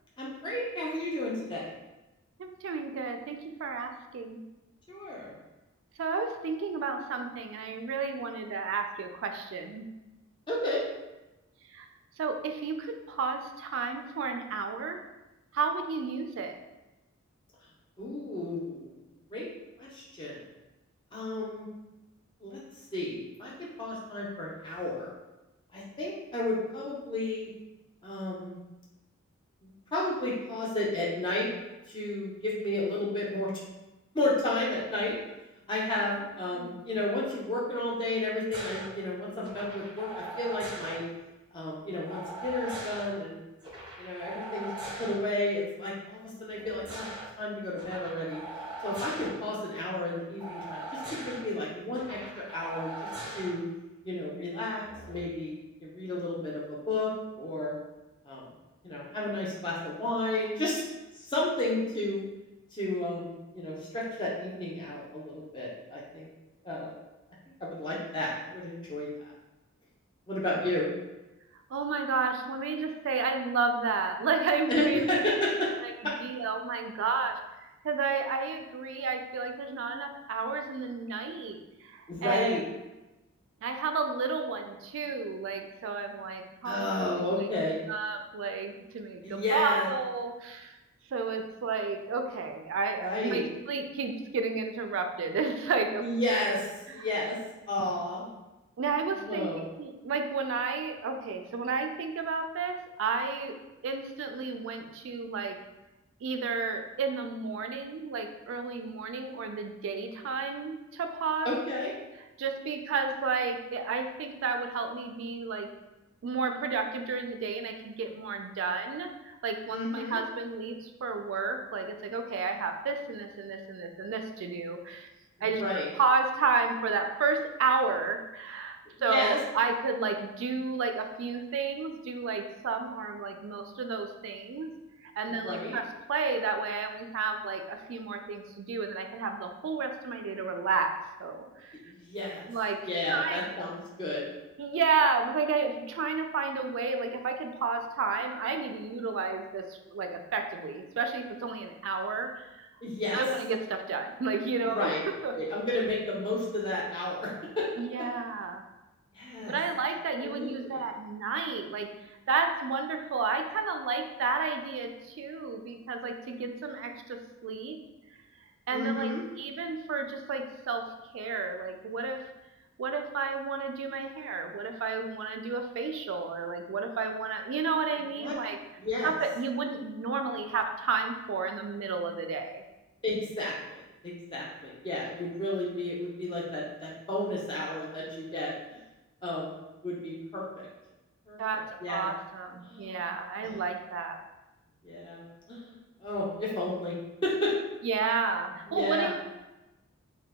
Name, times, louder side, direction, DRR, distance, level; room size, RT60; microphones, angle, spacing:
voice 1, 0.2-1.7 4.9-5.3 10.5-10.8 18.0-19.0 19.3-19.5 19.8-20.4 21.1-21.7 22.4-22.6 22.9-25.1 25.7-27.5 28.0-28.6 29.6-31.5 31.9-33.5 34.1-35.2 35.7-41.1 41.5-43.4 44.0-44.7 45.0-47.1 47.4-48.4 48.8-52.2 52.5-52.9 53.3-53.7 54.0-57.1 57.4-57.8 58.2-58.4 58.8-60.8 61.1-62.2 62.7-66.3 66.6-66.9 67.6-69.1 70.3-70.9 74.7-75.7 76.0-76.1 82.1-82.6 86.6-87.8 89.2-89.9 93.0-93.5 96.0-97.4 97.7-98.3 99.2-99.6 111.4-111.9 119.7-120.2 125.6-125.9 129.0-129.4 135.3-135.8 141.9-142.4 142.9-144.2 152.8-153.2 154.6-155.0 155.3-157.7 158.0-158.1 159.1-159.5 160.2-160.8 168.7-169.2 178.2-178.3 178.8-179.1 183.0-188.8 189.2-190.7 191.3-191.4 191.8-192.1 192.6-193.0 193.4-193.6 194.8-195.8 196.0-197.0 197.2-197.6 198.7-199.1, left 1 dB, 25° left, -5 dB, 0.5 m, -32 dB
voice 2, 2.4-4.4 6.0-9.8 11.7-11.9 12.2-15.0 15.5-16.6 36.5-36.7 71.7-75.0 75.8-77.4 77.8-82.6 83.6-86.9 87.4-90.8 91.1-96.0 98.8-99.5 99.8-103.6 103.8-105.6 106.2-111.5 112.4-115.7 116.2-125.1 125.4-125.6 126.0-134.7 135.0-135.8 136.1-140.9 141.2-141.9 142.5-142.8 143.1-143.4 144.6-152.7 153.1-154.9 155.2-155.3 157.8-158.6 159.5-161.9 162.3-167.8 168.7-170.8 171.1-172.2 172.8-178.6 179.0-182.6 191.4-194.2 197.8-199.1, right 4 dB, 60° right, 6 dB, 0.3 m, -31 dB
sound 1, 38.5-38.9 39.4-41.0 42.1-43.1 43.6-45.2 46.5-47.3 47.8-49.3 50.4-51.4 51.9-53.5 54.8-55.2, right 2 dB, 20° right, 0.7 m, -40 dB
2.8 x 2.2 x 3.4 m, 1.0 s
head